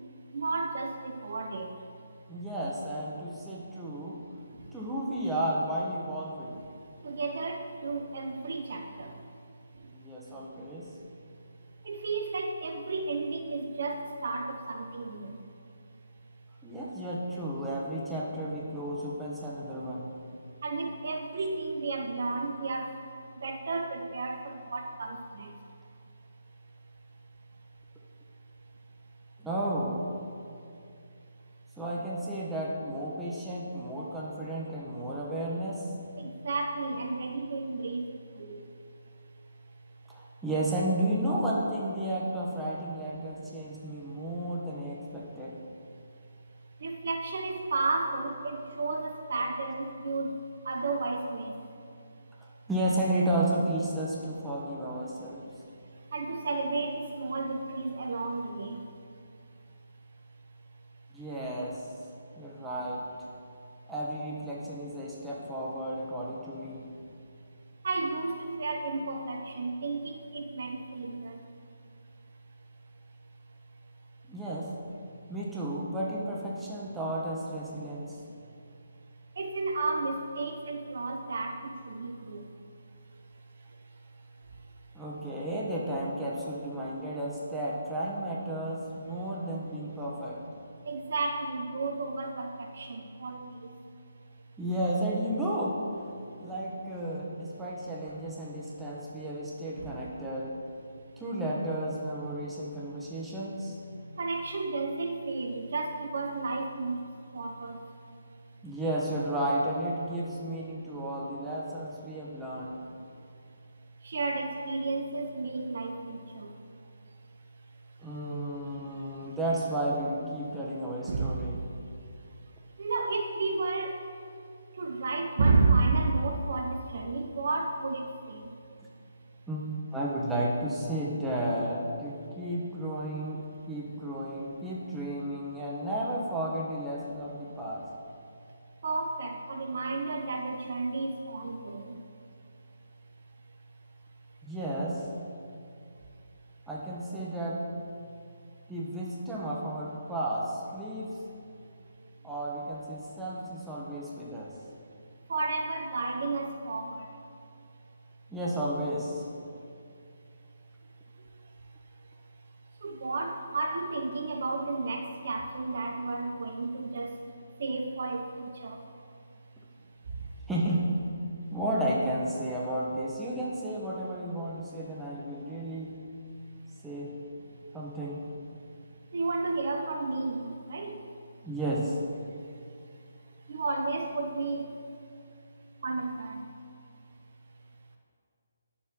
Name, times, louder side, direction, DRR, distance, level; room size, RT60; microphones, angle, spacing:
voice 1, 0.3-1.7 7.0-9.1 11.9-15.3 20.6-22.9 23.4-25.5 36.4-38.1 38.4-38.6 46.8-50.3 50.7-51.5 56.1-58.8 67.8-71.4 79.4-81.5 81.8-82.4 90.9-93.6 99.8-99.9 104.2-107.0 107.3-107.8 114.0-116.5 121.1-121.5 122.8-124.0 124.8-128.4 138.8-141.8 155.3-157.1 162.8-167.1 167.6-168.8 179.1-181.0 183.5-184.7 185.8-186.4, right 3 dB, 50° right, 3 dB, 0.6 m, -32 dB
voice 2, 2.3-4.2 4.7-6.6 9.9-10.9 16.6-20.1 29.4-30.0 31.8-35.8 40.1-45.6 52.7-55.4 61.1-61.8 62.4-63.0 63.9-66.9 74.3-74.7 75.3-78.1 84.9-90.4 94.6-95.9 96.4-100.5 101.2-103.8 108.6-112.8 118.0-121.6 129.5-129.6 129.9-137.8 144.4-145.1 146.7-147.6 148.7-151.1 152.2-154.5 158.3-159.2 170.5-170.8 171.5-175.9 176.8-177.1 177.7-178.2 181.4-182.0, right 1 dB, 5° right, -5 dB, 1.1 m, -33 dB
10.5 x 7.0 x 3.0 m, 2.4 s
figure-of-eight pair, 145°, 0 cm